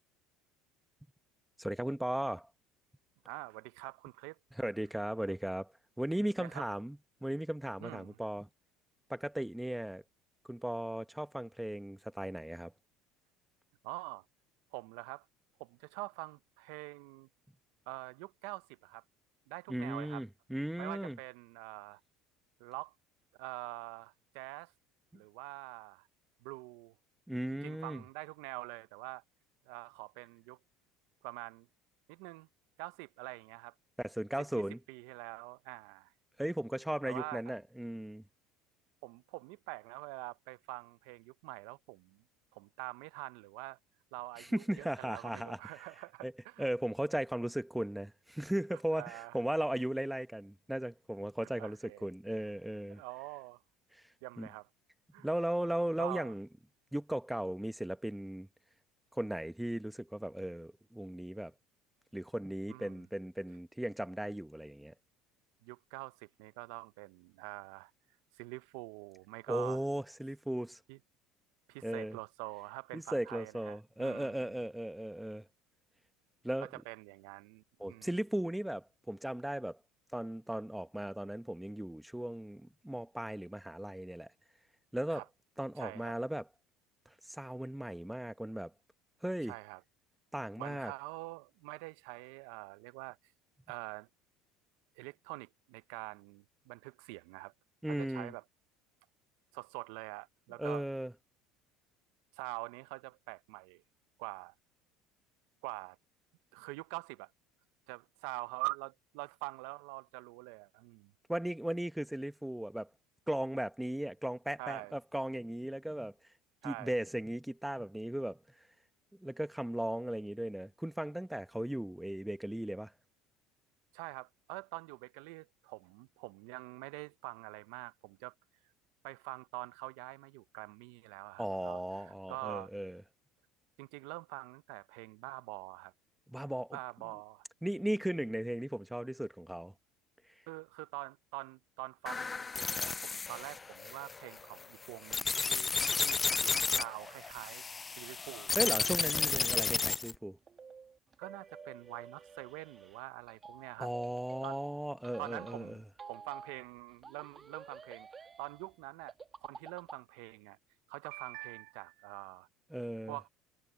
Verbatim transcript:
สวัสดีครับคุณปอ อ่าสวัสดีครับคุณคริสสวัสดีครับสวัสดีครับวันนี้มีคำถามเป็นไงครับวันนี้มีคำถามมาอืมถามคุณปอปกติเนี่ยคุณปอชอบฟังเพลงสไตล์ไหนอะครับอ๋อผมเหรอครับผมจะชอบฟังเพลงเอ่อยุคเก้าสิบอะครับได้ทุอืกแนวเลยมครับอืไม่ว่ามจะเป็นเอ่อล็อกเอ่อแจ๊สหรือว่าบลูอืจริงๆฟังได้มทุกแนวเลยแต่ว่าเอ่อขอเป็นยุคประมาณนิดนึงเก้าสิบอะไรอย่างเงี้ยครับแปดศูนย์เก้าสิบศูนย์ยี่สิบปีที่แล้วอ่าเฮ้ยผมก็ชอบนะยุคแต่ว่า นั้นน่ะอืมผมผมนี่แปลกนะเวลาไปฟังเพลงยุคใหม่แล้วผมผมตามไม่ทันหรือว่าเราอายุเยอะกันแล้วก็ไม่รู้ เอยเออผมเข้าใจความรู้สึกคุณนะเพราะ เอ่ว่าผมว่าอเราอายุไล่ๆกันน่าจะผมว่าเข้าใจความรู้โอเคสึกคุณเออเออโอ้เยี่ยมอืมเลยครับแล้วแล้วแล้วแล้วก็อย่างยุคเก่าๆมีศิลปินคนไหนที่รู้สึกว่าแบบเออวงนี้แบบหรือคนนี้เป็นอืมเป็นเป็นที่ยังจำได้อยู่อะไรอย่างเงี้ยยุคเก้าสิบนี้ก็ต้องเป็นอ่าซิลลี่ฟูลไม่โอ้ก็ซิลลี่ฟูลส์พิพิเออเศษโลโซถ้าเป็นพี่เสฝั่งไทกโลโซยนะฮะเออเออืมอเออเออเออเออเออแล้วก็จะเป็นอย่างนั้นโอ้อืมซิลลี่ฟูลนี่แบบผมจำได้แบบตอนตอนออกมาตอนนั้นผมยังอยู่ช่วงมปลายหรือมหาลัยเนี่ยแหละแล้วแบบครับตอนออกมาใช่ฮะแล้วแบบซาวด์มันใหม่มากมันแบบเฮ้ยใช่ครับ ต่างมากเหมือนเขาไม่ได้ใช้เอ่อเรียกว่าเอ่ออิเล็กทรอนิกส์ในการบันทึกเสียงนะครับอืเขาจะมใช้แบบสดๆเลยอะแล้วเอก็อซาวน์นี้เขาจะแปลกใหม่กว่ากว่าคือยุคเก้าสิบอะจะซาวน์เขาเราเราฟังแล้วเราจะรู้เลยอะอืมวันนี้วันนี้คือซิลลี่ฟูลอ่ะแบบกลองแบบนี้อ่ะกลองแปะใช่แปะแบบกลองอย่างนี้แล้วก็แบบกีใช่เบสอย่างนี้กีตาร์แบบนี้คือแบบแล้วก็คำร้องอะไรอย่างนี้ด้วยเนอะคุณฟังตั้งแต่เขาอยู่เอเบเกอรี่เลยปะใช่ครับเออตอนอยู่เบเกอรี่ผมผมยังไม่ได้ฟังอะไรมากผมจะไปฟังตอนเขาย้ายมาอยู่แกรมมี่แล้วอะคอ๋อรับก็อ๋อก็ เออเออจริงๆเริ่มฟังตั้งแต่เพลงบ้าบอครับบ้าบอบ้าบอนี่นี่คือหนึ่งในเพลงที่ผมชอบที่สุดของเขาคือคือตอนตอนตอนฟังเฉยๆอะผมตอนแรกผมนึกว่าเพลงของอีกวงหนึ่งที่ที่เป็นเสียงซาวด์คล้ายๆซีรีส์ฟูลเฮ้ยเหรอช่วงนั้นมีวงอะไรคล้ายๆซิลลี่ฟูลก็น่าจะเป็น Why Not Seven หรือว่าอะไรพวกเนี้ยคอ๋อรับตอนเออเออตอนนั้นผมเออเออผมฟังเพลงเริ่มเริ่มฟังเพลงตอนยุคนั้นน่ะคนที่เริ่มฟังเพลงอ่ะเขาจะฟังเพลงจากเอ่อเออพวก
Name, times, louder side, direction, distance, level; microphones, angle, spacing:
voice 1, 1.6-2.5 4.6-5.7 6.0-8.5 9.1-10.0 10.5-12.7 19.7-21.2 27.3-28.0 34.0-34.8 36.4-38.2 44.4-45.6 46.2-46.3 46.6-53.0 53.9-54.0 54.4-54.5 55.2-56.5 56.9-58.5 59.1-61.5 62.1-64.9 69.5-70.8 71.8-72.2 72.9-75.4 76.4-76.7 77.8-79.8 80.1-84.3 84.9-85.2 85.6-86.4 87.2-88.7 89.2-89.5 90.3-90.9 97.8-98.3 100.6-101.1 111.3-112.9 113.3-116.1 116.6-118.4 119.2-122.9 131.4-133.0 136.3-136.8 137.6-139.7 148.6-150.4 153.8-155.8 162.7-163.2, right 1 dB, 5° right, 1.1 m, -37 dB
voice 2, 3.3-4.4 6.4-6.6 7.8-8.2 13.8-14.2 14.7-15.3 15.6-17.3 17.9-19.0 19.5-20.2 20.8-22.0 22.6-22.9 23.4-24.7 25.1-26.1 26.4-26.9 27.6-29.2 29.7-30.6 31.2-31.7 32.1-32.5 32.8-33.7 34.5-36.1 37.0-37.5 39.0-42.2 42.5-43.8 44.1-46.7 48.7-49.4 51.6-52.1 52.9-53.6 54.2-54.7 55.1-55.3 56.0-56.3 62.7-63.0 65.6-67.9 68.3-69.8 70.9-71.0 71.7-74.5 76.6-78.1 85.1-85.3 85.8-86.2 89.4-89.8 90.6-93.2 93.7-94.1 95.0-97.5 97.9-98.4 99.5-100.9 102.3-103.8 104.2-104.5 105.6-106.0 106.5-107.3 107.9-111.1 114.6-114.9 116.6-116.9 123.9-128.3 129.0-132.7 133.8-135.9 136.7-137.4 140.5-145.7 146.0-147.6 147.9-148.6 149.1-149.3 151.2-153.9 154.4-154.6 155.2-159.1 159.4-160.6 160.9-162.5 163.1-163.3, right 24 dB, 75° right, 0.7 m, -45 dB
sound 1, 142.1-150.2, left 4 dB, 20° left, 0.3 m, -32 dB
sound 2, 148.7-160.0, right 5 dB, 30° right, 2.0 m, -52 dB
supercardioid pair, 95°, 0 cm